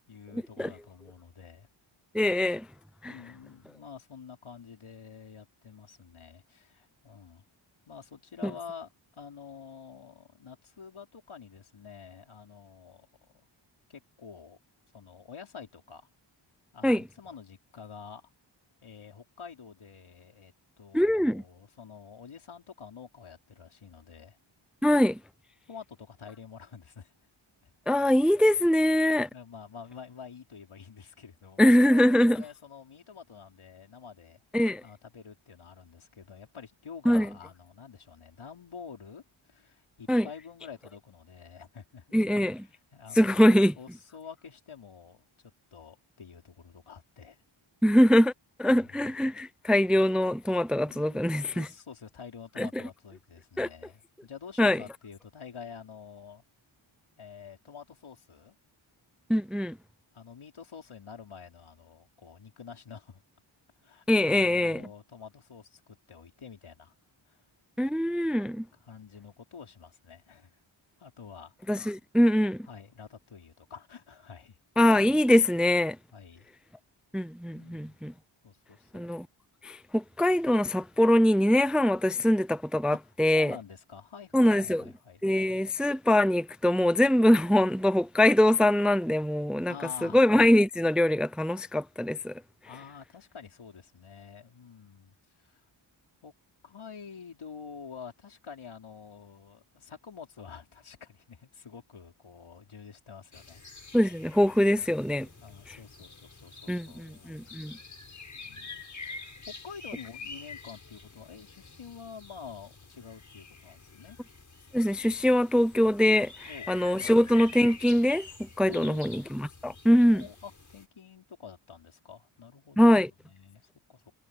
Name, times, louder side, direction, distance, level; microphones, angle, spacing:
voice 1, 0.0-1.7 3.0-7.4 7.9-8.9 9.2-13.5 13.9-14.6 14.9-16.1 16.7-18.3 18.8-24.4 25.7-27.1 27.6-27.7 29.3-34.4 34.8-42.2 42.5-42.7 42.9-47.4 48.7-49.2 50.7-51.3 51.5-56.4 57.2-58.5 60.1-63.2 63.8-66.9 67.3-67.4 68.8-70.5 71.0-71.8 72.7-74.6 76.1-76.5 77.5-77.9 78.4-79.1 83.2-85.2 89.7-90.2 92.7-95.6 96.2-96.3 96.6-103.6 105.4-107.5 108.3-114.2 116.5-117.3 118.7-119.1 119.8-122.9 123.3-124.1, left 6 dB, 75° left, 4.8 m, -48 dB
voice 2, 2.1-2.7 3.0-3.1 8.4-8.5 16.8-17.0 20.9-21.4 24.8-25.2 27.9-29.3 31.6-32.4 34.5-34.8 37.1-37.3 40.1-40.3 42.1-42.6 43.2-43.7 47.8-48.3 48.6-51.7 52.6-52.7 53.6-53.7 54.6-54.8 59.3-59.8 64.1-64.8 67.8-68.6 71.7-72.7 74.8-76.0 77.1-78.1 78.9-79.3 79.6-83.6 84.3-84.8 85.2-89.7 90.0-92.3 103.9-105.3 105.7-105.8 106.7-107.7 114.7-120.2 122.8-123.1, left 1 dB, ahead, 0.5 m, -23 dB
sound 1, 103.3-120.9, left 4 dB, 35° left, 5.8 m, -47 dB
wide cardioid pair, 140°, 49 cm